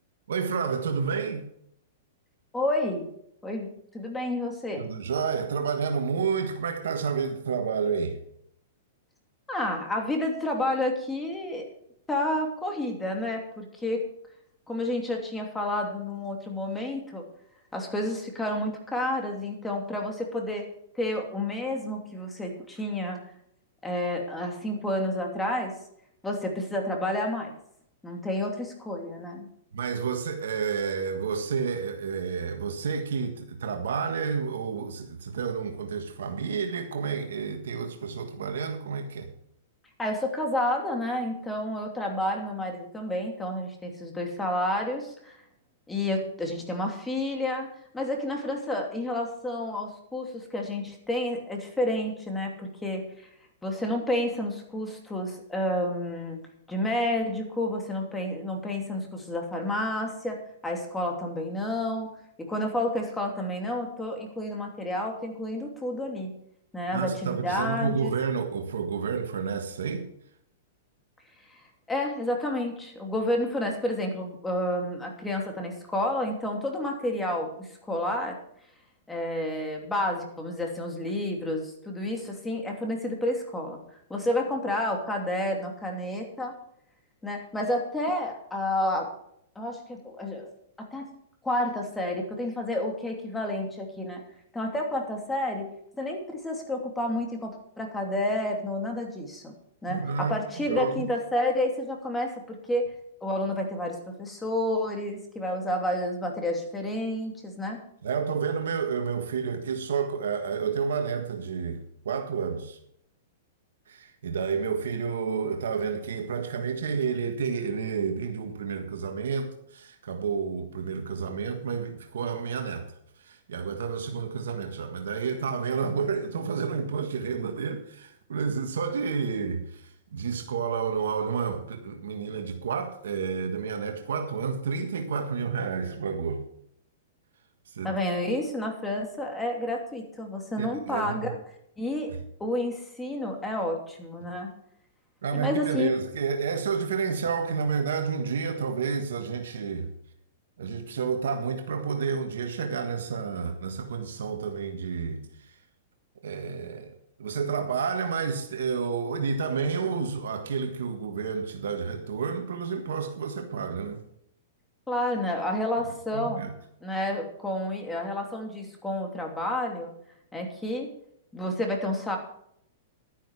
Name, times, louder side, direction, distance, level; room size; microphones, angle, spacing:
voice 1, 0.3-1.4 4.8-8.2 29.7-39.3 66.9-70.1 99.9-101.1 108.0-112.8 113.9-122.9 123.2-136.4 137.7-137.9 140.6-141.3 145.2-149.9 150.6-155.5 156.2-156.9 157.2-164.0 166.1-166.5, right 6 dB, 80° right, 1.5 m, -30 dB
voice 2, 2.5-3.1 3.4-3.7 3.9-4.9 9.5-11.7 12.1-14.1 14.7-17.2 17.7-20.6 21.0-23.2 23.8-25.7 26.2-27.5 28.0-29.5 40.0-45.4 45.9-47.7 47.9-53.0 53.6-56.4 56.7-62.1 62.4-66.3 66.7-68.1 71.9-78.4 79.1-83.8 84.1-86.5 87.2-89.1 89.5-90.4 90.8-91.1 91.4-94.2 94.5-95.7 96.0-99.5 99.8-102.9 103.2-107.8 137.8-141.4 141.8-142.1 142.4-144.5 145.3-145.9 164.9-166.5 166.8-169.9 170.3-170.9 171.3-172.2, left 1 dB, 10° left, 2.8 m, -30 dB
12.0 x 10.5 x 4.8 m
hypercardioid pair, 135°, 0 cm